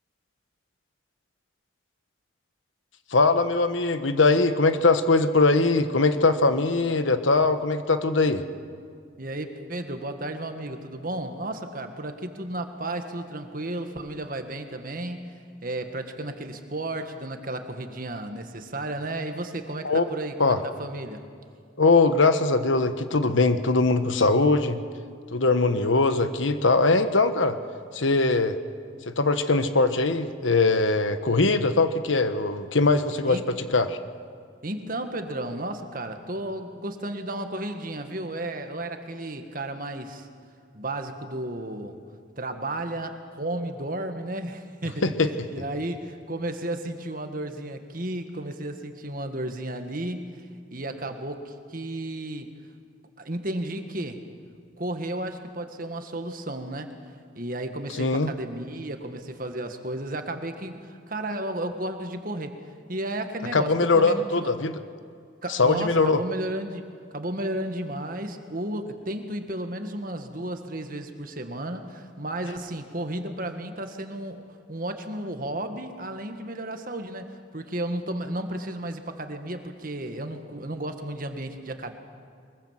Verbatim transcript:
Fala, meu amigo, e daí? Como é que tá as coisas por aí? Como é que tá a família, tal? Como é que tá tudo aí? E aí, Pedro, boa tarde, meu amigo, tudo bom? Nossa, cara, por aqui tudo na paz, tudo tranquilo, família vai bem também, é, praticando aquele esporte, dando aquela corridinha necessária, né? E você, como é que tá por aí? Opa! Como é que tá a família? Oh, graças a Deus aqui tudo bem, todo mundo com saúde, tudo harmonioso aqui e tal. É, então, cara, você você tá praticando esporte aí? É, corrida, tal? O que que é? O que mais você gosta de E- praticar? Então, Pedrão, nossa, cara, tô gostando de dar uma corridinha, viu? É, eu era aquele cara mais básico do trabalha, come, dorme, né? E aí comecei a sentir uma dorzinha aqui, comecei a sentir uma dorzinha ali, e acabou que, que entendi que correr eu acho que pode ser uma solução, né? E aí comecei a ir pra Sim, academia, comecei a fazer as coisas, e acabei que, cara, eu, eu gosto de correr. E é aquele acabou negócio, tô melhorando correndo tudo a vida. Ca- Saúde Nossa, acabou melhorou. melhorando, de- acabou melhorando demais. O, tento ir pelo menos umas duas, três vezes por semana, mas assim, corrida pra mim tá sendo um, um ótimo hobby, além de melhorar a saúde, né? Porque eu não, tô, não preciso mais ir pra academia, porque eu não, eu não gosto muito de ambiente de academia.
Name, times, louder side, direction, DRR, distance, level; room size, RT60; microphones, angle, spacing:
voice 1, 3.1-8.4 19.8-20.0 20.4-20.6 21.8-24.8 25.3-27.6 27.9-28.6 29.1-33.4 33.7-34.0 45.0-45.3 58.0-58.3 63.5-64.8 65.5-66.2, left 3 dB, 80° left, 10 dB, 1.2 m, -21 dB
voice 2, 9.2-15.3 15.6-21.2 33.3-33.6 34.6-40.3 40.7-42.0 42.4-50.4 50.7-52.5 53.2-54.2 54.8-56.9 57.3-62.6 62.9-64.5 65.4-81.9, right 1 dB, 45° right, 6 dB, 1.7 m, -33 dB
23.5 x 21.5 x 7.5 m, 2.3 s
head